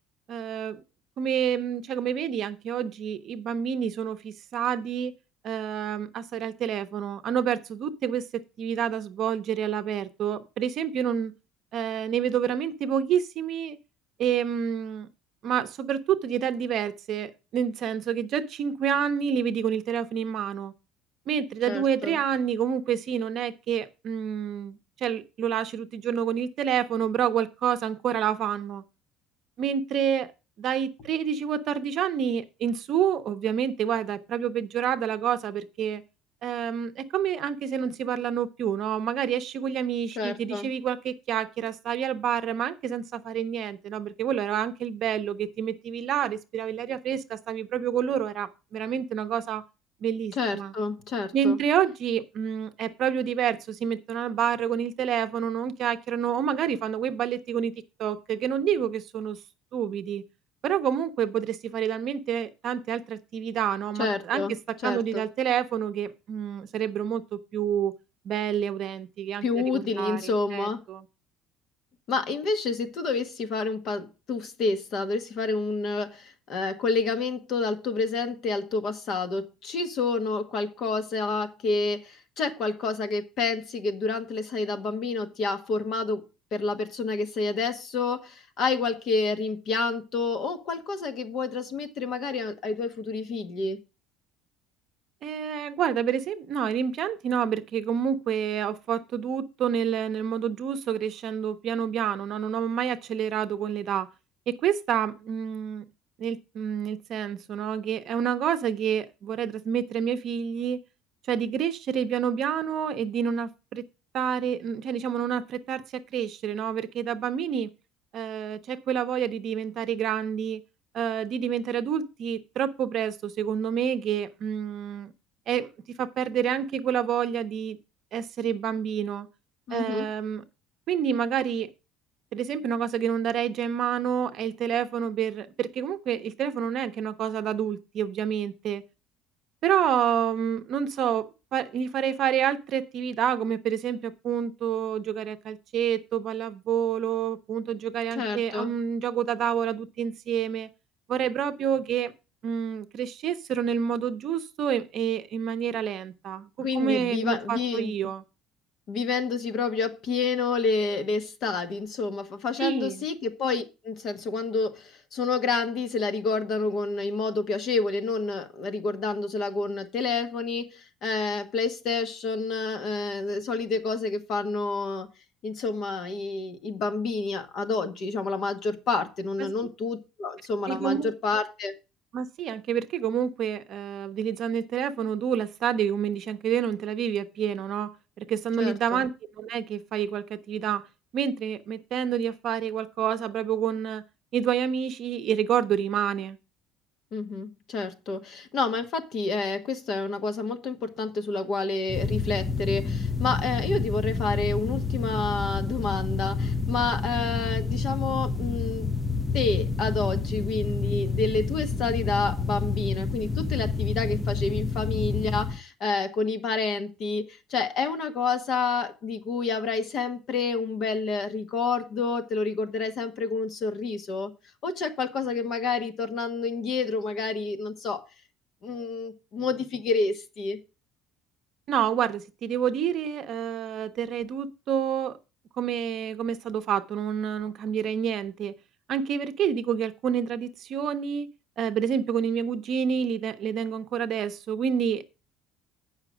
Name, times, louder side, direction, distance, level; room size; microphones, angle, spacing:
voice 1, 0.3-0.8 1.2-5.1 5.4-11.3 11.7-13.8 14.2-15.1 15.4-20.7 21.3-28.8 29.6-30.3 30.6-36.0 36.4-49.6 50.0-50.7 51.3-57.7 58.0-59.4 59.7-60.2 60.6-67.9 68.2-71.0 95.2-104.1 104.5-105.8 106.2-110.8 111.3-113.8 114.1-117.7 118.1-120.6 120.9-125.1 125.5-125.7 126.0-127.8 128.1-129.3 129.7-130.4 130.9-131.7 132.3-138.8 139.6-150.7 151.1-152.1 152.4-158.2 162.6-163.0 179.4-179.5 180.7-181.1 182.1-187.9 188.2-189.1 189.4-190.8 191.1-194.0 194.3-196.4 231.7-235.2 235.6-238.5 238.9-241.3 241.6-245.0, right 8 dB, 45° right, 0.7 m, -28 dB
voice 2, 21.7-22.2 40.2-40.7 50.3-51.6 64.0-64.5 64.8-65.2 69.4-70.8 72.1-86.2 86.5-93.8 129.7-130.1 148.1-148.7 156.6-157.9 158.9-175.1 175.4-181.7 188.6-189.0 197.1-208.9 209.3-224.3 224.6-228.0 228.6-230.6, left 4 dB, 40° left, 1.2 m, -29 dB
sound 1, 201.9-215.6, left 4 dB, 10° left, 0.5 m, -29 dB
8.9 x 5.7 x 6.2 m
cardioid pair, 165°, 0 cm